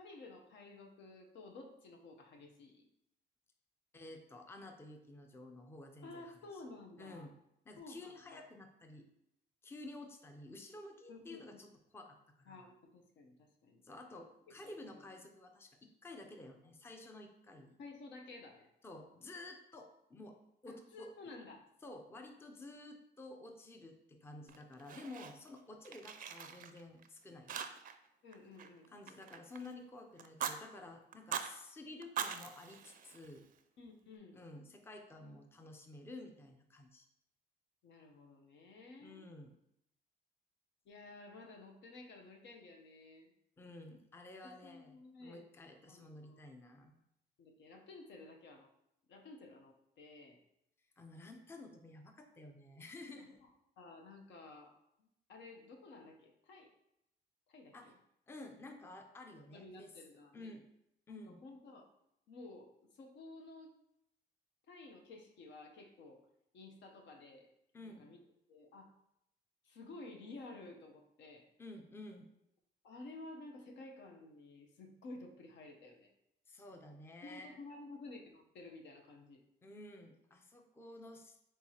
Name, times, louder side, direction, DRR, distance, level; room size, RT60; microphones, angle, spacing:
voice 1, 0.0-2.9 6.0-7.3 7.8-8.4 11.1-11.6 12.5-13.8 14.8-15.0 17.8-18.7 20.7-21.6 28.2-28.9 33.8-34.4 37.8-39.2 40.9-43.3 44.4-45.4 45.9-46.5 47.4-48.7 49.1-50.4 53.8-56.7 57.5-57.9 59.5-60.5 61.1-61.9 62.3-63.8 64.7-66.3 66.5-67.5 67.8-68.2 68.5-68.9 69.6-71.5 72.8-76.1 77.2-79.4, left 2 dB, 75° left, 3 dB, 0.8 m, -53 dB
voice 2, 3.9-6.6 7.0-7.3 7.7-9.1 9.6-11.7 11.9-12.7 13.8-17.7 18.8-20.4 20.6-21.1 21.8-27.6 28.9-33.5 34.3-37.1 39.0-39.5 43.6-46.9 51.0-53.4 57.7-57.9 58.3-59.9 60.3-60.7 61.1-61.4 67.7-68.1 71.6-72.3 76.5-77.6 79.6-81.3, left 2 dB, 15° left, 4 dB, 0.5 m, -52 dB
Fire, 24.5-25.6 25.8-27.1 27.5-28.1 28.3-29.7 30.2-30.6 31.1-31.5 32.0-33.6, right 8 dB, 45° right, 0.4 m, -42 dB
4.5 x 3.7 x 2.8 m, 0.79 s
cardioid pair, 120°, 19 cm